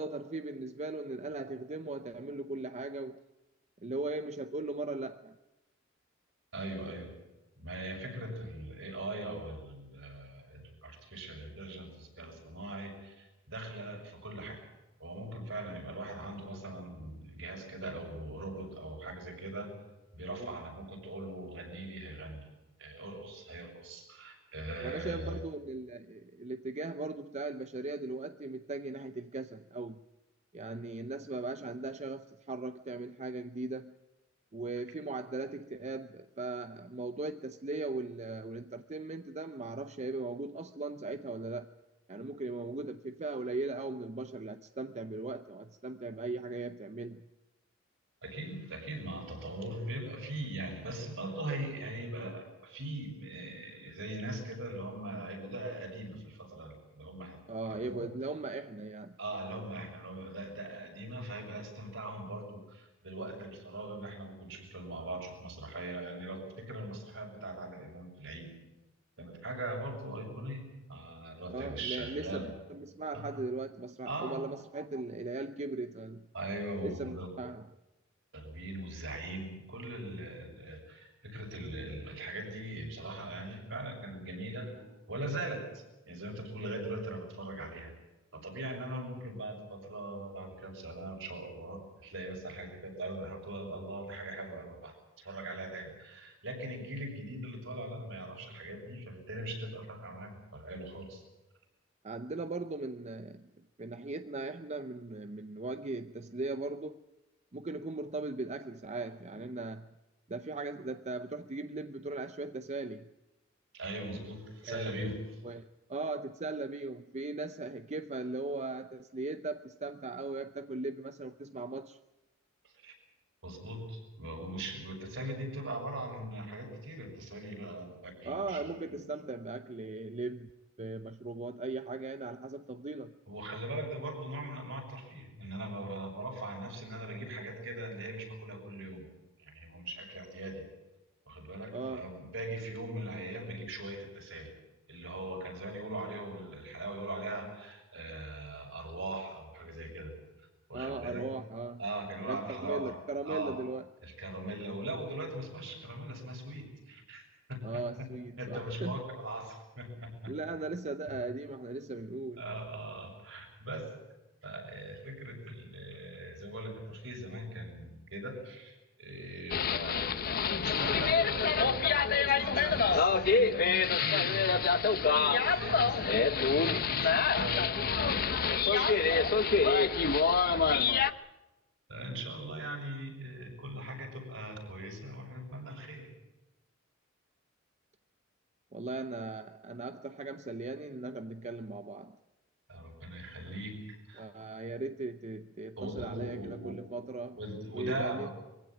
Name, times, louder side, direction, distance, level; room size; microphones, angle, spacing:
voice 1, 0.0-3.2 3.8-5.4 20.4-20.6 24.8-30.0 30.5-34.0 34.5-41.7 42.1-47.2 57.5-59.2 71.5-76.3 76.8-77.7 102.0-103.4 103.8-107.0 107.5-109.9 110.3-113.1 114.7-115.0 115.4-122.0 128.2-130.5 130.8-133.1 141.7-142.1 150.7-151.8 152.2-153.8 157.6-159.0 160.3-162.4 188.7-192.2 194.2-197.4 197.7-198.3, right 3 dB, 35° right, 0.7 m, -38 dB
voice 2, 6.5-7.1 7.6-14.7 15.0-19.8 20.1-22.5 22.8-25.4 48.2-58.1 59.2-68.5 69.2-72.5 73.1-73.3 74.1-74.6 76.3-77.3 78.3-87.9 88.3-101.2 113.7-115.3 122.6-122.9 123.4-129.1 133.3-139.1 139.4-140.7 141.3-144.5 144.9-151.4 151.8-153.6 154.0-157.2 157.5-158.1 158.4-160.4 161.1-161.2 162.4-163.9 164.4-174.9 175.1-180.8 181.9-186.1 192.7-194.2 195.8-196.7 197.4-198.3, right 1 dB, 65° right, 7.0 m, -41 dB
sound 1, 169.5-181.1, left 5 dB, 45° left, 0.8 m, -27 dB
24.0 x 16.0 x 9.1 m
head